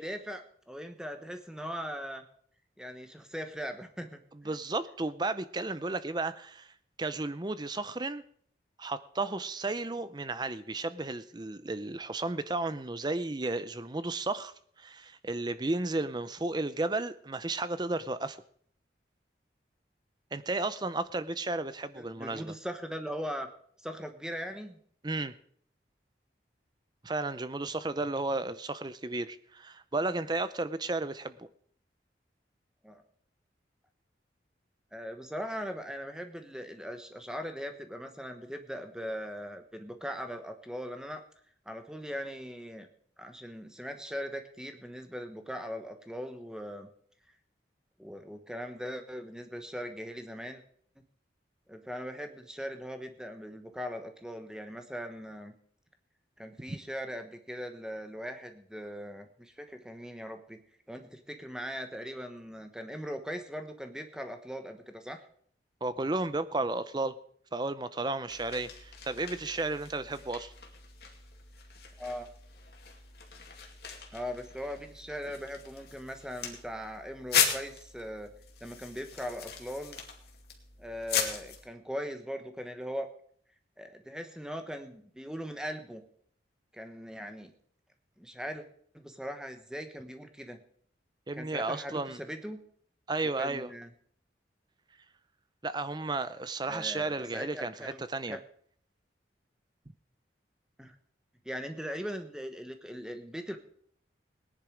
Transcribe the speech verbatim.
دافع وانت هتحس ان هو يعني شخصيه في لعبه. بالظبط. وبقى بيتكلم بيقول لك ايه بقى، كجلمود صخر حطه السيل من علي، بيشبه الحصان بتاعه انه زي جلمود الصخر اللي بينزل من فوق الجبل مفيش حاجه تقدر توقفه. انت ايه اصلا اكتر بيت شعر بتحبه بالمناسبه؟ جلمود الصخر ده اللي هو صخره كبيره يعني. امم فعلا جلمود الصخر ده اللي هو الصخر الكبير. بقول لك انت ايه اكتر بيت شعر بتحبه؟ بصراحه انا انا بحب الاشعار اللي هي بتبقى مثلا بتبدا بالبكاء على الاطلال، لان انا على طول يعني عشان سمعت الشعر ده كتير بالنسبه للبكاء على الاطلال و... والكلام ده بالنسبه للشعر الجاهلي زمان. فانا بحب الشعر اللي هو بيبدا بالبكاء على الاطلال. يعني مثلا كان في شعر قبل كده لواحد مش فاكر كان مين يا ربي، لو انت تفتكر معايا تقريبا كان امرؤ قيس برضو كان بيبكي على الاطلال قبل كده، صح؟ هو كلهم بيبقوا على الاطلال في اول ما طلعهم الشعريه. طب ايه بيت الشعر اللي انت بتحبه اصلا؟ اه اه بس هو بيت الشعر اللي انا بحبه ممكن مثلا بتاع امرؤ قيس آه لما كان بيبكي على الاطلال. آه كان كويس برضو، كان اللي هو آه تحس ان هو كان بيقوله من قلبه، كان يعني مش عارف بصراحة ازاي كان بيقول كده. يا كان ابني ساعتها حبيبته اصلا سابته ايوه ايوه وكان لا هم الصراحه الشعر آه الجاهلي ساعتها كان في حته كان تانية. كان يعني انت تقريبا ال- ال- ال- البيت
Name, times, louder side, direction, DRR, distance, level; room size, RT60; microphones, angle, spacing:
voice 1, 0.0-2.2 2.8-4.5 22.0-23.5 23.8-24.8 32.8-33.0 34.9-41.2 41.7-42.9 43.2-46.9 48.0-50.6 51.7-55.5 56.4-60.6 60.9-65.2 72.0-72.3 74.1-78.3 78.6-80.0 80.8-83.1 83.8-86.0 86.7-87.5 88.2-88.6 88.9-90.6 91.4-92.6 93.4-93.9 96.7-98.4 100.8-101.0 101.4-103.6, equal, 5° right, 6 dB, 1.2 m, -40 dB
voice 2, 4.5-6.7 7.0-8.2 8.8-14.5 14.8-18.4 20.3-22.5 25.0-25.3 27.0-31.5 56.7-56.8 65.8-67.1 67.5-70.5 91.3-92.2 93.1-93.7 95.6-98.4, right 2 dB, 25° right, 13 dB, 0.6 m, -33 dB
Paper Tear, 68.3-81.6, left 7 dB, 60° left, 2.3 m, -37 dB
18.5 x 10.5 x 5.1 m, 0.62 s
head